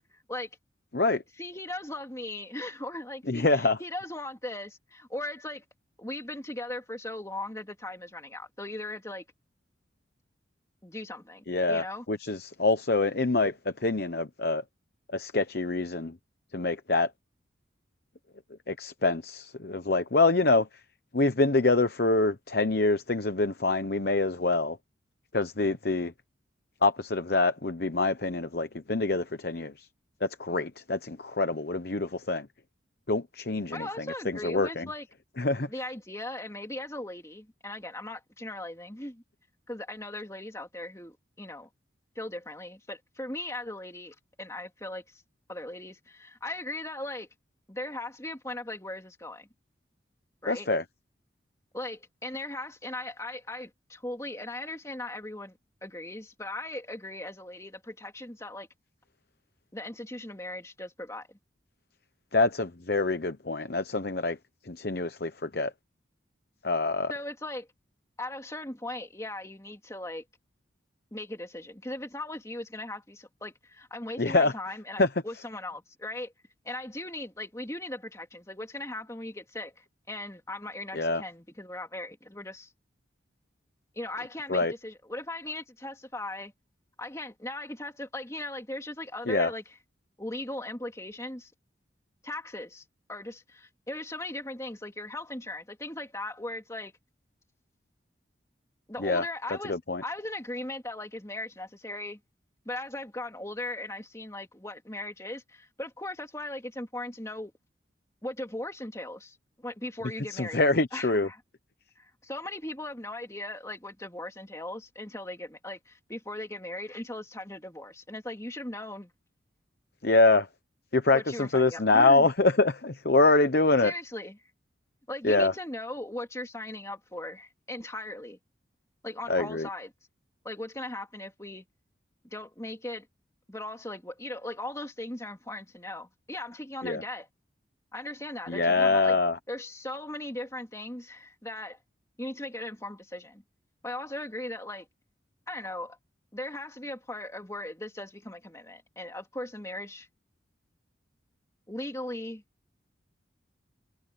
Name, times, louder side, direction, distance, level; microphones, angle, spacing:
voice 1, 1.4-5.6 6.0-9.2 10.8-12.0 33.7-35.1 35.7-39.2 39.7-41.7 42.1-45.2 45.5-47.3 47.7-49.5 50.4-50.7 51.7-58.7 59.7-61.4 67.1-67.7 68.2-70.2 71.1-76.3 76.6-82.7 84.0-86.5 87.0-89.6 90.2-91.5 92.2-92.8 93.1-96.9 98.9-102.2 102.6-107.5 108.2-110.6 110.9-111.4 112.0-119.1 121.1-122.3 123.8-124.4 125.1-128.4 129.0-129.9 130.4-131.6 132.3-133.1 133.5-137.3 137.9-139.1 139.5-141.8 142.2-143.4 143.8-144.9 145.5-146.0 146.3-150.1 151.7-152.4, left 1 dB, 15° left, 2.9 m, -38 dB
voice 2, 3.3-3.8 11.5-14.6 15.1-16.1 16.5-17.1 18.7-20.7 21.1-24.8 25.3-26.1 26.8-29.9 30.2-32.5 33.1-34.9 35.4-35.7 50.5-50.8 62.3-64.4 64.7-65.7 66.6-67.1 74.2-74.5 75.0-75.1 80.9-81.2 84.5-84.7 89.3-89.5 99.0-99.2 99.7-100.0 110.3-111.3 120.0-120.5 120.9-123.9 125.2-125.5 129.3-129.7 136.8-137.0 138.5-139.4, left 3 dB, 55° left, 1.0 m, -25 dB
head